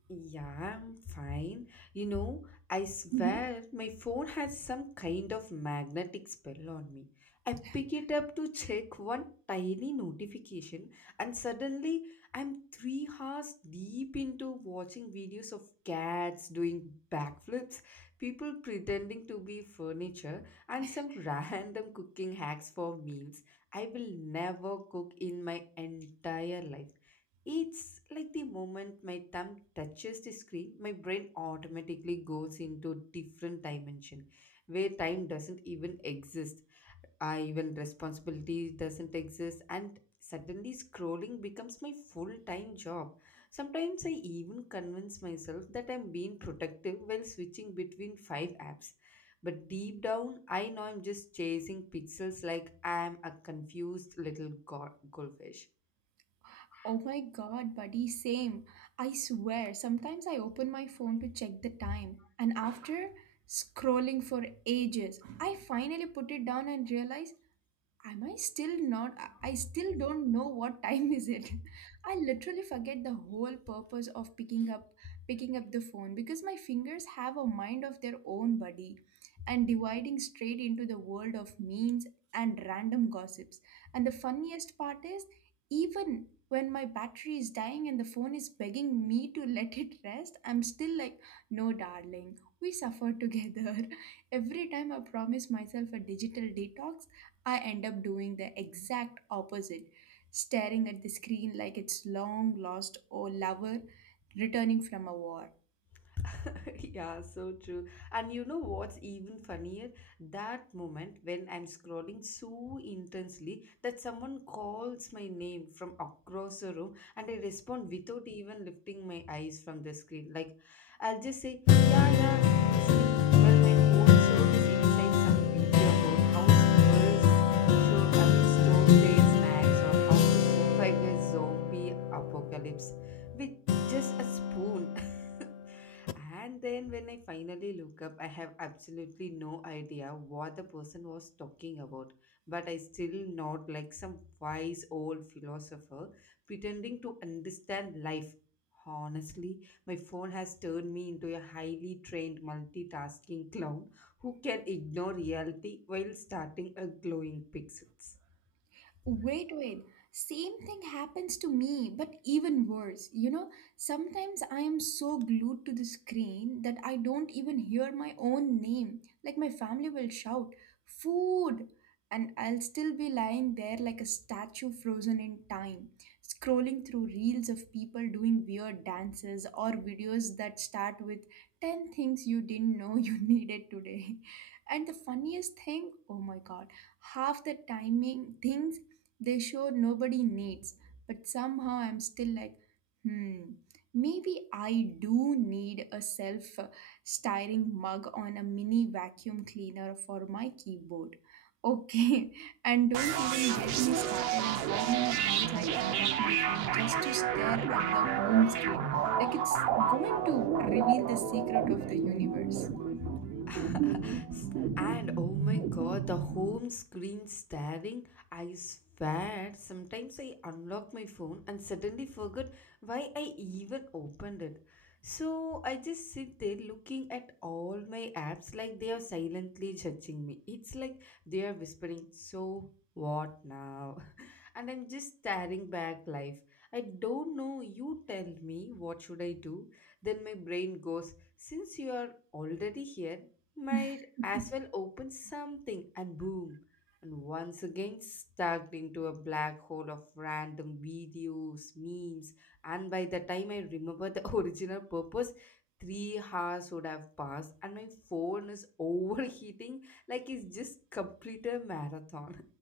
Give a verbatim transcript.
Yeah, I'm fine. You know, I Mhm. swear my phone has some kind of magnetic spell on me. I pick it up to check one tiny notification, and suddenly I'm three hours deep into watching videos of cats doing backflips, people pretending to be furniture, and some random cooking hacks for meals I will never cook in my entire life. It's like the moment my thumb touches the screen, my brain automatically goes into a different dimension where time doesn't even exist. Uh, even responsibility doesn't exist, and suddenly scrolling becomes my full-time job. Sometimes I even convince myself that I'm being productive while switching between five apps. But deep down, I know I'm just chasing pixels like I'm a confused little go- goldfish. Oh my god, buddy, same. I swear, sometimes I open my phone to check the time, and after scrolling for ages, I finally put it down and realize, am I still not? I still don't know what time is it. I literally forget the whole purpose of picking up picking up the phone because my fingers have a mind of their own, buddy, and dividing straight into the world of memes and random gossips. And the funniest part is, even when my battery is dying and the phone is begging me to let it rest, I'm still like, no, darling, we suffer together. Every time I promise myself a digital detox, I end up doing the exact opposite, staring at the screen like it's long lost or lover returning from a war. Yeah, so true. And you know what's even funnier? That moment when I'm scrolling so intensely that someone calls my name from across the room and I respond without even lifting my eyes from the screen. Like, I'll just say, yeah, yeah, listening. Well, my whole soul is inside some video about how squirrels show, I mean, store their snacks or how to survive a zombie apocalypse with just a spoon. And then when I finally look up, I have absolutely no idea what the person was talking about. But I still nod like some wise old philosopher pretending to understand life. Honestly, my phone has turned me into a highly trained multitasking clown who can ignore reality while starting a glowing pixels. Wait, wait. Same thing happens to me, but even worse. You know, sometimes I am so glued to the screen that I don't even hear my own name. Like my family will shout, food! And I'll still be lying there like a statue frozen in time, scrolling through reels of people doing weird dances or videos that start with ten things you didn't know you needed today. And the funniest thing, oh my god, half the timing things they show nobody needs, but somehow I'm still like, hmm, maybe I do need a self stirring mug on a mini vacuum cleaner for my keyboard. Okay, and don't even get me started on how many times I turn off my phone just to stare at the home screen. Like it's going to reveal the secret of the universe. And oh my god, the home screen staring. I swear, sometimes I unlock my phone and suddenly forget why I even opened it. So I just sit there looking at all my apps like they are silently judging me. It's like they are whispering, so what now? And I'm just staring back life. I don't know, you tell me what should I do? Then my brain goes, since you are already here, might as well open something, and boom, and once again stuck into a black hole of random videos, memes, and by the time I remember the original purpose, three hours would have passed and my phone is overheating like it's just completed a marathon.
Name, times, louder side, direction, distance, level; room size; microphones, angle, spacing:
voice 1, 0.1-27.2 27.5-36.9 37.2-39.9 40.3-55.7 56.7-56.9 106.1-135.3 135.7-142.0 142.5-148.3 148.8-158.1 213.4-232.7 233.0-241.1 241.4-243.3 243.6-246.6 247.0-262.4, left 3 dB, 5° left, 0.4 m, -39 dB
voice 2, 56.4-67.3 68.0-79.0 79.5-85.2 85.7-86.2 86.5-92.4 92.6-105.5 158.7-159.8 160.1-170.7 171.0-171.7 172.1-176.1 176.4-188.8 189.2-190.7 191.1-192.5 193.0-193.6 193.9-212.7 243.7-243.9 244.2-244.4, right 10 dB, 45° right, 0.7 m, -34 dB
sound 1, 121.7-133.3 133.7-135.6 136.1-136.2, left 10 dB, 65° left, 0.6 m, -24 dB
sound 2, 202.9-216.6, right 10 dB, 75° right, 0.9 m, -31 dB
7.9 x 3.6 x 6.1 m
cardioid pair, 150°, 41 cm